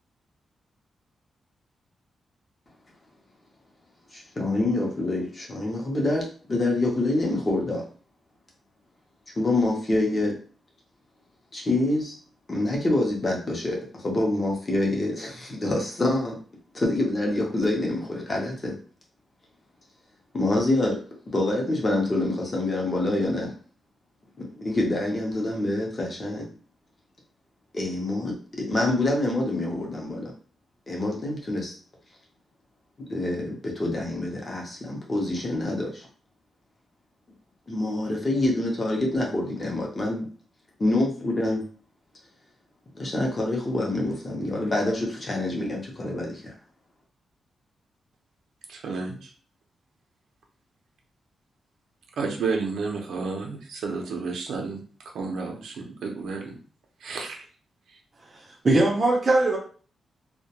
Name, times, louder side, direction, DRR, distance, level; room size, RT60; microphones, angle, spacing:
voice 1, 4.1-7.8 9.4-10.3 11.5-12.1 12.5-16.4 16.7-18.7 20.3-21.0 21.3-23.5 24.4-26.5 27.7-30.3 30.9-31.7 33.1-36.1 37.7-40.2 40.8-41.6 42.9-46.6, left 2 dB, 25° left, -1 dB, 0.6 m, -26 dB
voice 2, 48.7-49.3 52.2-54.8 55.1-56.5 57.0-57.4, right 4 dB, 85° right, 1 dB, 0.5 m, -31 dB
voice 3, 58.3-59.6, right 2 dB, 30° right, -4 dB, 0.5 m, -21 dB
2.2 x 2.1 x 2.8 m, 0.41 s
wide cardioid pair, 175°, 0 cm